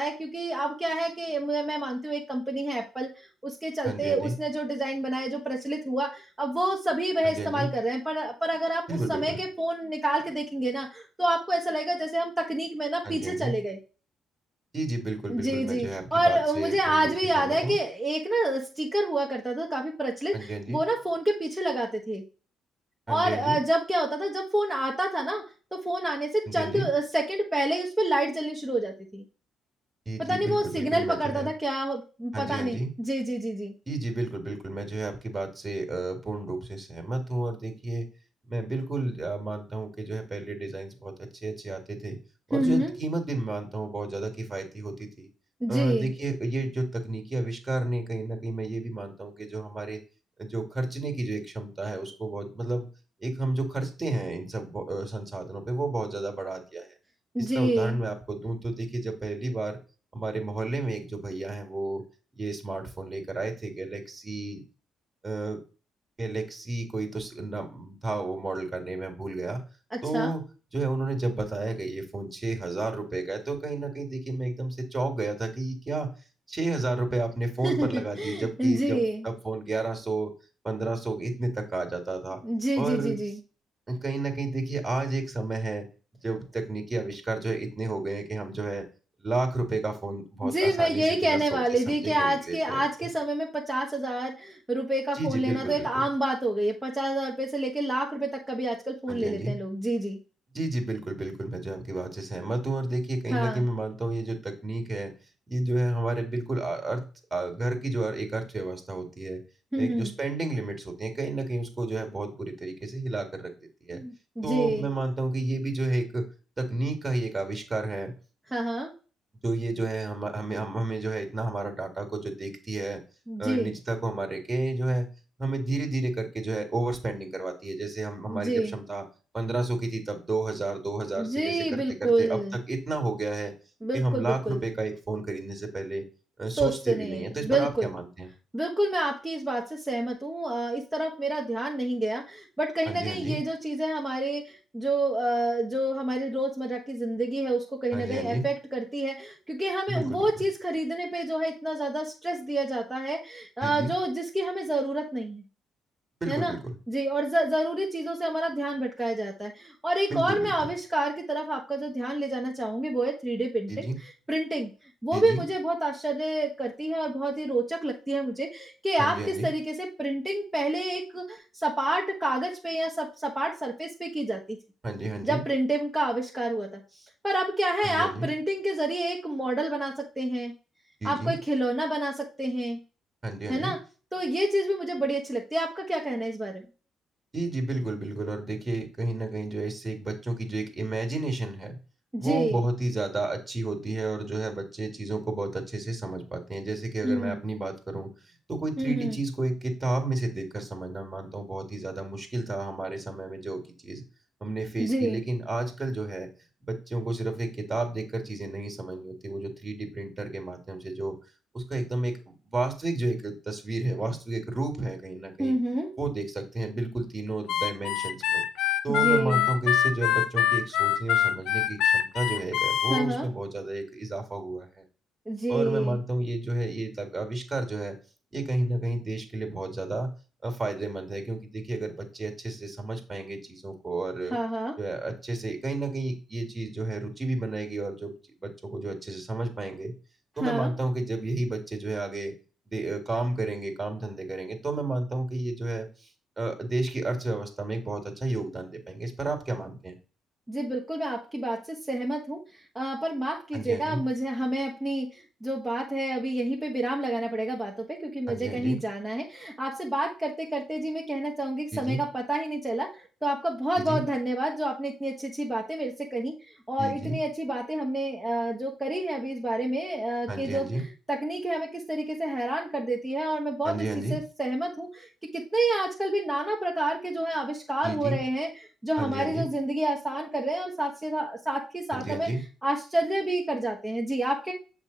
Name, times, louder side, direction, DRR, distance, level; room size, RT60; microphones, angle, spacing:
voice 1, 0.0-13.8 15.3-22.2 23.1-29.2 30.2-33.7 42.5-42.9 45.6-46.1 57.3-58.0 69.9-70.3 77.6-79.2 82.4-83.4 90.4-100.2 103.3-103.6 109.7-110.1 113.9-114.8 118.5-118.9 123.3-123.7 128.3-128.7 131.1-132.6 133.8-134.6 136.5-137.9 138.5-155.4 156.3-156.5 156.9-163.9 164.3-174.6 175.2-180.5 181.0-182.8 183.5-183.8 184.1-186.7 192.1-192.6 197.0-197.4 198.8-199.2 204.8-205.2 215.4-215.9 218.9-219.5 222.9-223.3 225.3-226.0 234.3-234.8 240.4-240.7 250.5-270.7 271.1-278.5 278.8-282.3 282.6-284.5, right 1 dB, 15° right, -1 dB, 1.1 m, -28 dB
voice 2, 3.8-4.4 7.2-7.7 8.9-9.4 13.0-13.5 14.7-17.8 20.3-20.8 23.1-23.6 26.5-26.9 30.1-31.5 32.3-32.9 33.9-38.1 38.5-41.1 41.4-42.2 42.5-45.3 45.7-50.0 50.4-52.9 53.2-56.9 57.4-59.8 60.1-62.0 62.3-64.6 65.2-65.6 66.2-69.6 70.0-70.4 70.7-76.1 76.5-80.3 80.6-82.4 82.8-83.2 83.9-85.9 86.2-88.8 89.2-92.8 95.1-95.9 99.1-99.5 100.5-105.1 105.5-107.0 107.3-109.4 109.8-113.5 113.8-114.0 114.4-116.2 116.6-118.1 119.4-123.0 123.4-125.1 125.4-129.0 129.3-133.5 133.9-136.0 136.4-138.3 142.9-143.4 147.9-148.5 149.9-150.5 153.6-153.9 156.2-156.8 160.1-160.7 163.7-164.0 165.1-165.4 169.0-169.5 174.8-175.4 177.8-178.3 181.0-181.3 183.2-183.7 187.3-191.8 192.2-204.0 204.4-206.3 206.7-211.2 211.5-215.5 216.0-218.4 218.8-224.8 225.5-228.0 228.3-230.1 230.4-234.4 234.8-238.1 238.4-239.9 240.4-242.3 242.7-246.1 246.4-250.0 253.5-254.0 258.3-258.8 261.7-262.0 263.8-264.0 266.8-267.2 270.3-270.8 273.6-274.2 277.8-278.2 279.0-279.4 281.9-282.4, right 2 dB, 35° right, 5 dB, 1.9 m, -31 dB
Harmonica, 217.5-223.0, left 10 dB, 70° left, 0.4 m, -25 dB
7.3 x 3.4 x 3.9 m, 0.35 s
hypercardioid pair, 45°, 0 cm